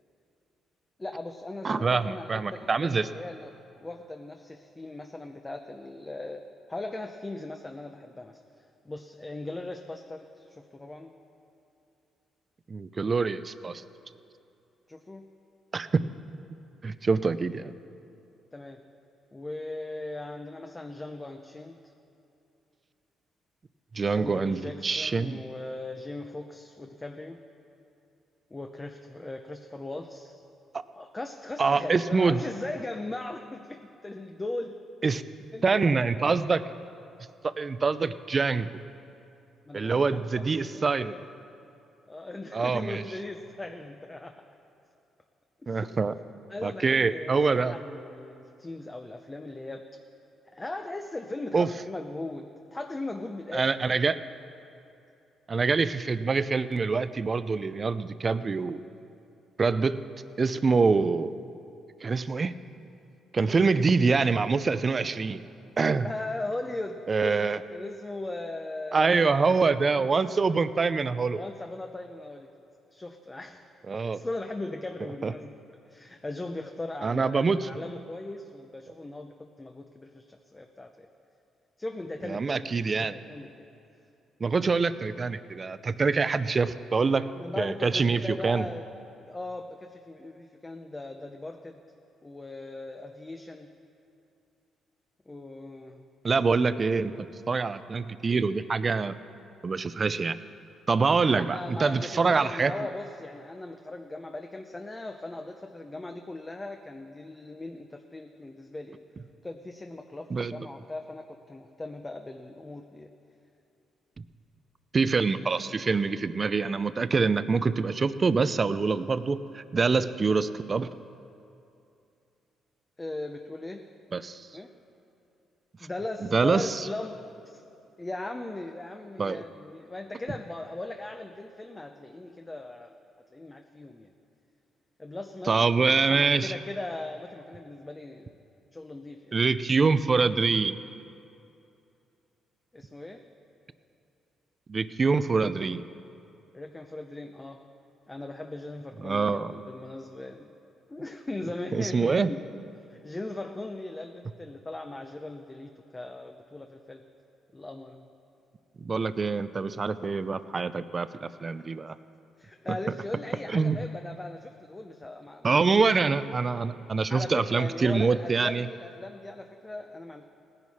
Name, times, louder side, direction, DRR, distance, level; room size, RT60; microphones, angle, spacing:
voice 1, 1.0-6.4 6.7-11.1 14.9-15.3 18.5-18.8 19.3-21.9 24.0-27.4 28.5-30.4 30.9-35.2 35.5-35.9 39.7-40.4 40.7-41.2 42.1-44.4 45.6-45.9 46.5-49.8 50.5-53.7 66.0-69.7 71.3-72.5 72.9-73.7 74.1-75.5 75.9-81.1 81.8-83.7 87.4-88.8 89.3-91.8 92.2-93.7 95.3-96.0 101.3-109.0 109.4-113.1 123.0-123.9 124.5-124.7 125.8-127.6 128.0-133.0 133.3-134.1 135.0-138.3 138.7-139.4 142.7-143.2 146.5-147.6 148.1-150.5 150.9-152.4 152.9-157.0 157.5-158.1 162.4-165.7 167.1-170.2, left 2 dB, 20° left, 4 dB, 0.7 m, -39 dB
voice 2, 1.6-3.1 12.7-13.8 15.7-16.1 16.8-17.7 23.9-25.4 30.7-30.8 31.6-32.4 35.0-35.2 35.6-36.6 37.4-38.7 39.7-41.1 42.5-43.0 45.7-46.1 46.6-47.7 51.5-51.7 53.5-54.2 55.5-58.8 59.6-60.0 60.4-61.3 62.0-62.5 63.3-65.4 65.8-66.1 67.1-67.6 68.9-71.4 73.9-74.2 75.2-75.3 77.0-77.7 82.2-83.1 84.4-88.7 96.2-99.1 99.6-100.4 100.9-102.7 110.3-110.7 114.9-120.9 124.1-124.5 126.3-126.9 129.2-129.4 135.5-136.5 139.3-140.8 144.7-145.8 149.0-149.5 151.7-152.3 158.8-162.0 162.7-162.8 163.5-163.8 165.4-168.7, right 4 dB, 35° right, 13 dB, 0.5 m, -25 dB
17.5 x 10.5 x 4.2 m, 2.6 s
cardioid pair, 90°, 0 cm